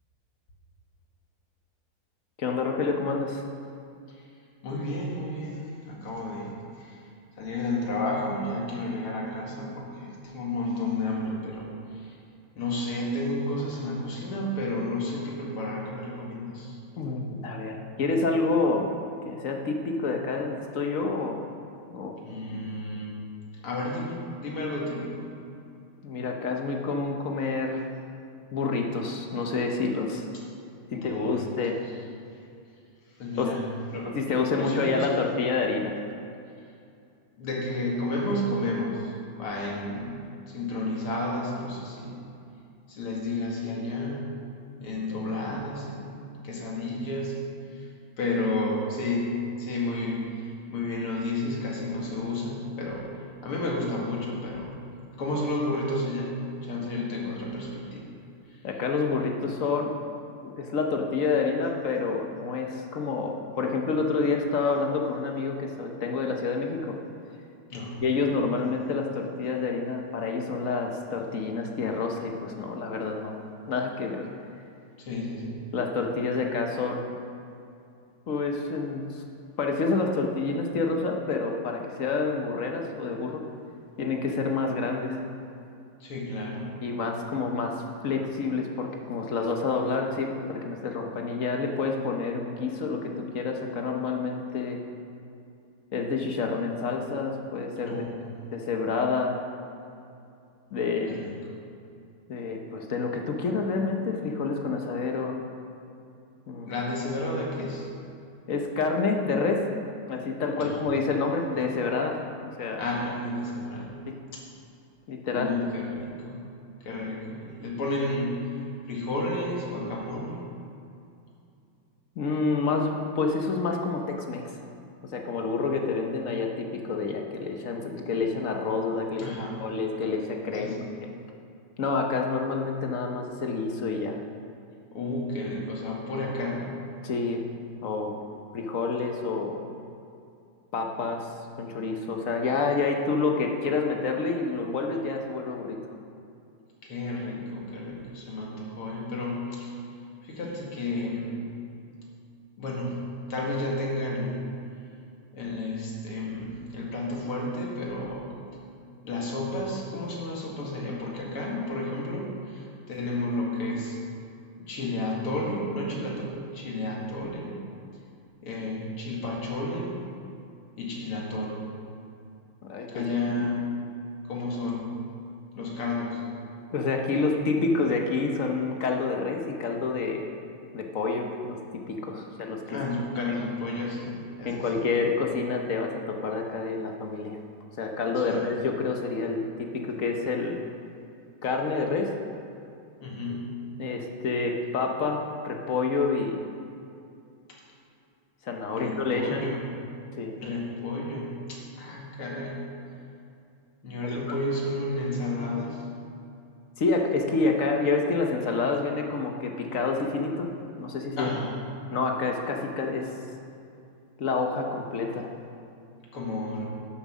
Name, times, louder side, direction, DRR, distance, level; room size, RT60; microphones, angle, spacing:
voice 1, 2.4-3.4 17.0-18.9 19.2-21.4 21.9-22.1 26.0-27.9 28.5-30.3 30.9-31.8 33.4-33.5 34.1-36.0 58.6-59.9 60.4-67.0 68.0-73.4 73.7-74.3 75.7-77.1 78.3-79.2 79.6-83.4 84.0-85.2 86.8-94.8 95.9-98.1 98.5-99.4 100.7-101.2 102.3-105.4 106.5-106.7 108.5-109.6 110.1-112.2 112.4-112.8 114.1-114.2 115.1-115.5 122.2-124.5 125.1-130.8 131.8-134.2 137.0-137.4 137.8-138.2 138.5-139.6 140.7-141.3 141.6-145.8 172.6-173.0 176.7-180.3 180.7-181.6 181.9-182.8 184.4-187.4 187.8-190.6 191.4-192.1 193.8-196.4 198.4-199.4 200.2-200.3 204.0-204.2 206.8-210.5 210.8-211.3 211.9-213.1 214.2-215.3, left 4 dB, 55° left, 2 dB, 0.9 m, -28 dB
voice 2, 4.6-7.0 7.4-12.1 12.6-16.8 22.2-23.2 23.6-25.3 30.9-31.5 33.2-33.6 33.9-34.2 34.6-35.1 37.4-42.2 42.9-44.3 44.8-46.2 46.4-47.3 47.7-47.9 48.2-49.3 49.6-53.0 53.4-54.7 55.2-56.3 56.6-58.1 58.5-58.6 67.7-68.0 75.0-75.6 86.0-86.7 97.9-98.1 101.1-101.3 106.7-107.9 110.6-110.8 112.8-114.0 114.3-114.4 115.3-116.4 116.8-118.4 118.9-120.5 129.2-129.6 130.5-130.9 134.9-136.7 146.8-149.8 150.2-151.4 152.6-153.0 153.3-154.4 155.3-158.3 159.0-164.0 164.6-167.6 168.4-170.0 170.8-171.6 172.9-173.6 174.2-174.9 175.5-176.2 182.7-184.7 188.2-188.5 193.0-193.4 198.7-199.6 200.4-202.6 203.8-205.8 211.2-211.5 216.1-216.7, left 2 dB, 90° left, -3 dB, 2.8 m, -31 dB
11.0 x 7.3 x 6.1 m, 2.5 s
omnidirectional pair, 2.4 m